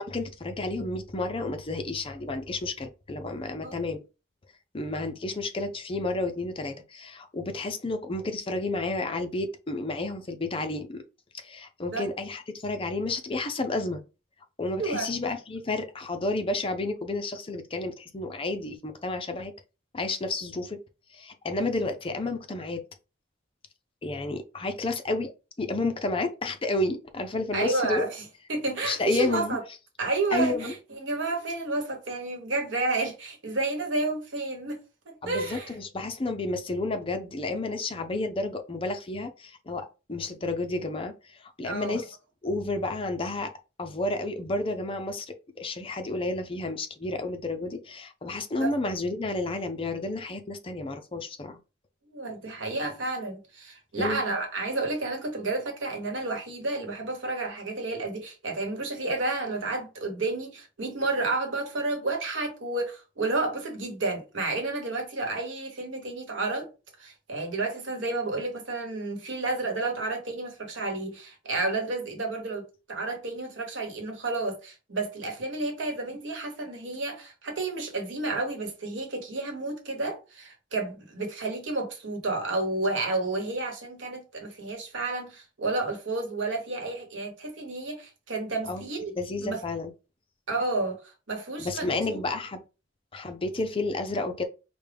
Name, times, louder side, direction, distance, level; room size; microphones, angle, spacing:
voice 1, 0.0-4.0 4.7-11.0 11.3-14.0 14.6-19.5 19.9-20.8 21.1-22.8 24.0-25.3 25.6-28.0 28.8-29.6 30.3-30.7 35.2-42.2 42.4-43.5 43.8-45.3 45.6-51.6 54.0-54.2 88.7-88.8 89.2-89.9 91.6-92.6 93.1-94.4, left 2 dB, 30° left, 0.5 m, -31 dB
voice 2, 27.5-28.2 28.5-29.6 30.0-30.7 31.0-34.8 35.1-35.7 41.6-42.0 48.6-48.7 52.1-66.7 67.0-89.1 89.4-89.6 90.5-91.0 91.3-92.2, right 2 dB, 70° right, 1.1 m, -31 dB
4.9 x 2.2 x 3.4 m
head